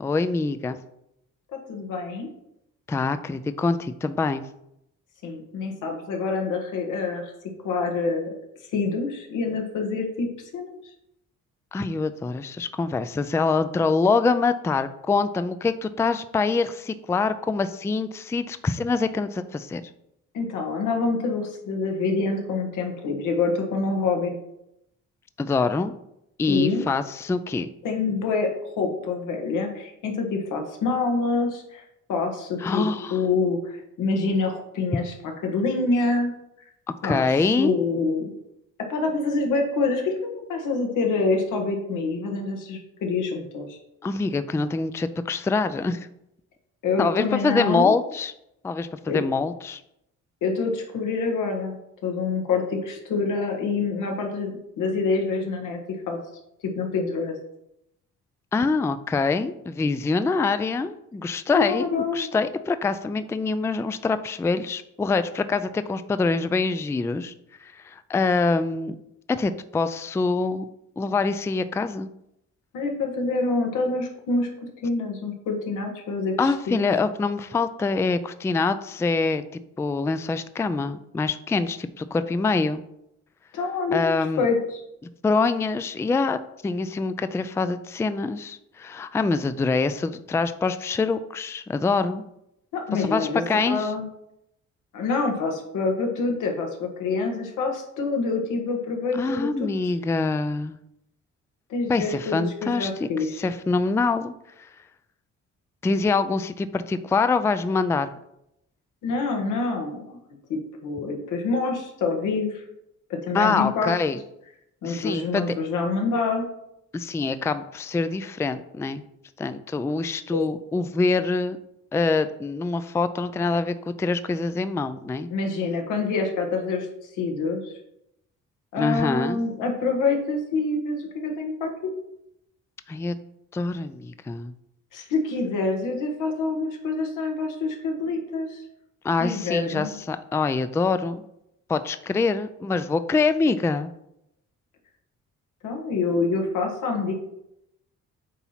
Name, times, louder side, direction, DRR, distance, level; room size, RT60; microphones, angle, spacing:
voice 1, 0.0-0.8 2.9-4.5 11.7-19.8 25.4-25.9 26.4-27.7 32.6-33.2 37.0-37.8 44.0-46.1 47.0-48.3 48.6-49.8 58.5-61.9 62.1-67.3 67.6-68.9 69.3-70.6 71.0-72.1 76.4-79.4 79.8-82.8 83.9-84.5 85.2-92.2 92.9-93.9 99.1-100.8 101.9-104.3 104.6-104.7 105.8-108.1 113.3-114.2 114.8-115.4 116.9-119.0 119.4-121.6 121.9-125.3 128.8-129.4 132.9-133.2 133.5-134.5 139.0-141.2 141.7-143.9, left 4 dB, 10° left, 12 dB, 0.3 m, -25 dB
voice 2, 1.7-2.3 5.2-7.3 7.6-8.3 8.7-10.7 20.3-24.4 26.5-26.8 27.8-28.5 28.8-31.8 32.1-36.3 37.0-37.2 37.6-38.3 38.9-43.8 46.8-47.9 49.1-49.2 50.4-55.8 56.1-56.2 56.6-57.3 61.5-62.3 72.7-74.5 74.8-76.4 76.7-76.8 83.5-84.1 84.4-84.8 92.7-94.0 94.9-99.9 101.7-103.4 109.0-110.2 110.5-112.6 113.1-113.9 114.8-116.5 120.3-120.4 125.3-127.7 128.7-131.9 134.9-138.6 139.2-139.9 145.6-147.1, left 4 dB, 85° left, 2 dB, 1.4 m, -26 dB
8.2 x 2.9 x 5.6 m, 0.82 s
cardioid pair, 90°, 30 cm